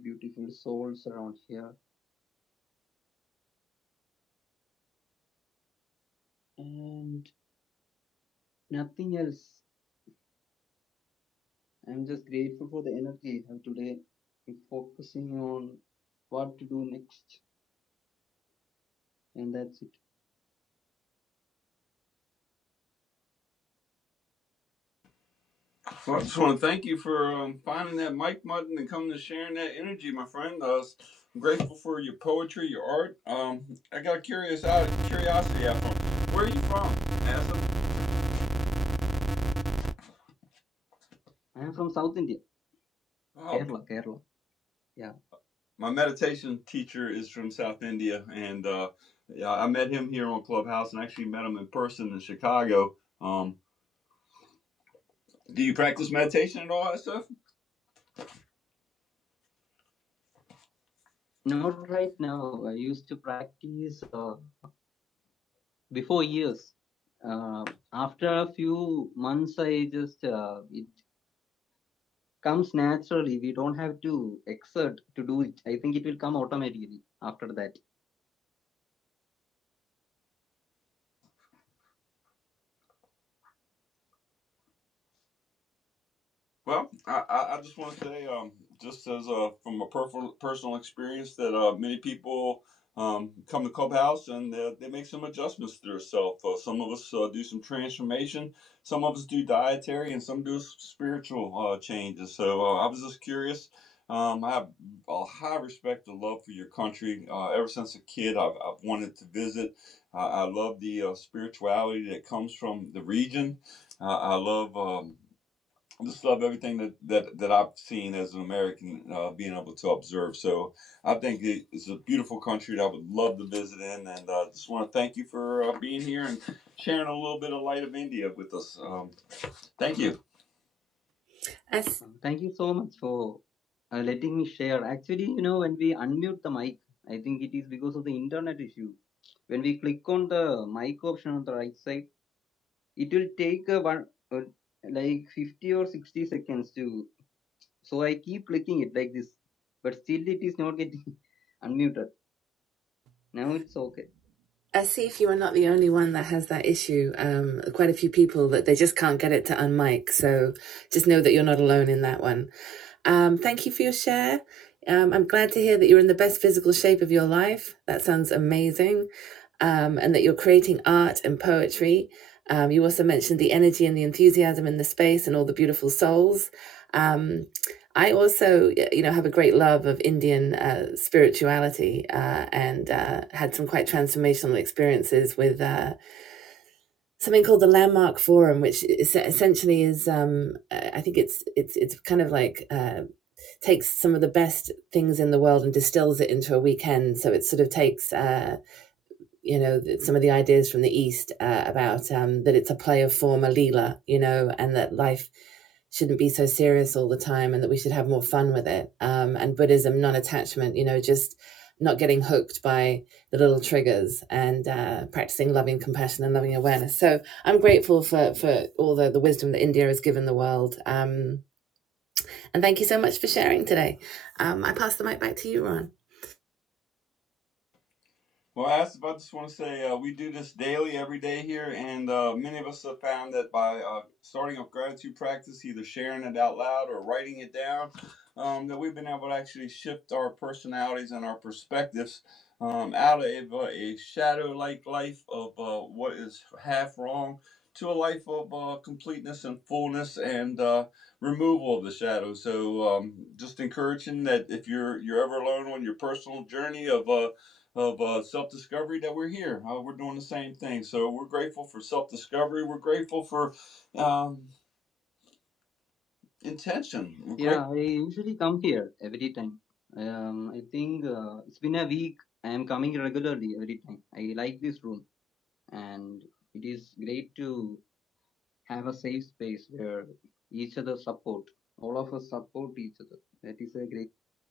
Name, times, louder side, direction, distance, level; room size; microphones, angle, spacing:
voice 1, 0.0-1.7 6.6-7.2 8.7-9.4 11.9-14.0 14.5-15.8 16.3-17.1 19.4-19.8 41.6-42.4 43.5-44.2 45.0-45.2 61.5-64.5 65.9-66.7 67.2-70.9 72.4-77.7 132.0-133.4 133.9-136.8 137.0-138.9 139.3-142.1 143.0-144.1 144.3-144.5 144.8-147.1 147.9-149.3 149.8-151.1 151.6-152.1 153.3-154.1 267.4-269.6 269.9-272.1 272.4-275.0 275.7-276.3 276.5-277.8 278.7-280.1 280.5-281.4 281.8-282.9 283.4-284.0, left 7 dB, 65° left, 0.4 m, -32 dB
voice 2, 25.8-37.0 37.2-37.6 37.9-38.0 38.3-38.5 39.8-40.1 43.4-43.6 45.8-48.9 49.3-52.9 53.2-53.5 55.5-57.2 58.2-58.4 86.7-88.5 88.8-92.5 93.0-98.5 98.8-115.1 116.0-130.2 228.6-247.3 247.7-264.5 266.4-267.6, left 5 dB, 85° left, 1.0 m, -31 dB
sound 1, 34.6-39.9, right 1 dB, 15° right, 0.3 m, -29 dB
voice 3, 131.4-132.0 154.7-186.5 187.2-193.1 193.4-198.8 199.4-205.2 205.9-213.0 213.3-221.4 222.3-225.9 226.2-226.3, right 8 dB, 85° right, 0.4 m, -23 dB
2.8 x 2.4 x 2.5 m
cardioid pair, 90°, 0 cm